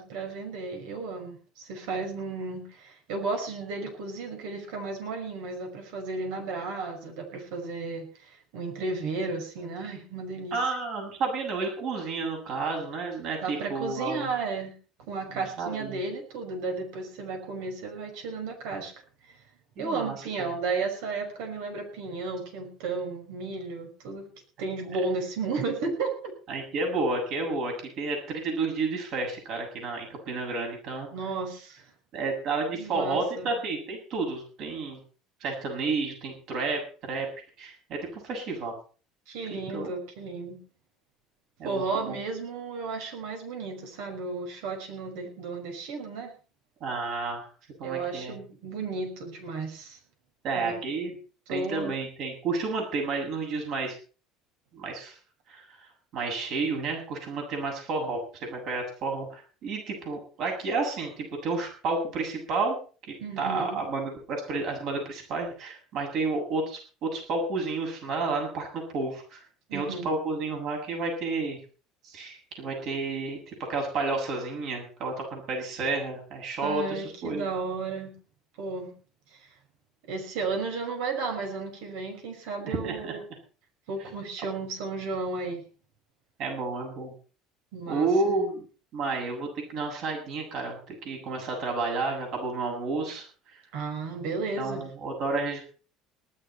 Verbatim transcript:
Pra vender, eu amo. Você faz num... Eu gosto dele cozido, que ele fica mais molinho, mas dá pra fazer ele na brasa, dá pra fazer um entrevero, assim, né? Ai, uma delícia. Ah, não sabia não. Ele cozinha, no caso, né? Não é Dá pra tipo... cozinhar, é. Com a Não casquinha sabia. dele e tudo. Daí depois que você vai comer, você vai tirando a casca. Que Eu amo massa. pinhão. Daí essa época me lembra pinhão, quentão, milho, tudo que tem de bom nesse mundo. Aqui é boa, aqui é boa. Aqui tem é, trinta e dois dias de festa, cara, aqui na, em Campina Grande. Então, Nossa, é, tá de que forró, tem, tá, massa. tem, tem tudo. Tem sertanejo, tem trap, trap. É tipo um festival. Que Tem tudo. lindo, que lindo. É muito Forró bom. mesmo eu acho mais bonito, sabe? O shot no de- nordestino, né? Ah, sei como é Eu que acho é. bonito demais. É, Eu aqui tem tô. também, tem. Costuma ter, mas nos dias mais, mais, mais cheios, né? Costuma ter mais forró. Você vai pegar forró. E, tipo, aqui é assim, tipo, tem o palco principal, que tá a Uhum. banda, as, pri- as bandas principais, né? Mas tem o- outros, outros palcozinhos lá, lá no Parque do Povo. Tem outros Uhum. palcozinhos lá que vai ter, que vai ter, tipo, aquelas palhoçazinhas, acaba tocando pé de serra, é shot, Ai, essas que coisas. da hora. Pô, esse ano já não vai dar, mas ano que vem, quem sabe eu vou curtir um São João aí. É bom, é bom. Massa. Ô, Maia, eu vou ter que dar uma saidinha, cara. Vou ter que começar a trabalhar, já acabou meu almoço. Ah, beleza. Então, outra hora a gente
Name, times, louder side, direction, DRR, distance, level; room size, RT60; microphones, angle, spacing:
voice 1, 0.0-10.6 13.4-14.7 15.1-18.9 19.8-24.3 24.6-26.1 31.1-31.8 32.7-33.5 39.3-40.6 41.6-46.3 47.8-50.0 50.6-50.9 51.5-52.0 63.2-63.8 69.7-70.1 76.6-78.2 78.6-78.9 79.3-79.4 80.1-83.2 83.9-85.6 87.7-88.4 93.7-94.8, right 4 dB, 85° right, 3 dB, 5.7 m, -33 dB
voice 2, 10.5-14.3 15.3-16.0 19.8-20.2 26.5-31.1 32.1-35.0 35.4-37.3 37.6-38.7 39.5-39.9 41.6-42.2 46.8-47.5 47.8-48.4 50.4-51.1 51.5-54.0 54.7-55.2 55.5-62.8 63.0-69.4 69.7-71.6 72.0-77.5 82.6-83.2 86.4-87.1 87.9-88.6 88.9-93.3 93.5-93.6 94.6-95.6, right 3 dB, 60° right, 2 dB, 7.5 m, -31 dB
19.0 x 12.0 x 4.4 m, 0.37 s
supercardioid pair, 115°, 0 cm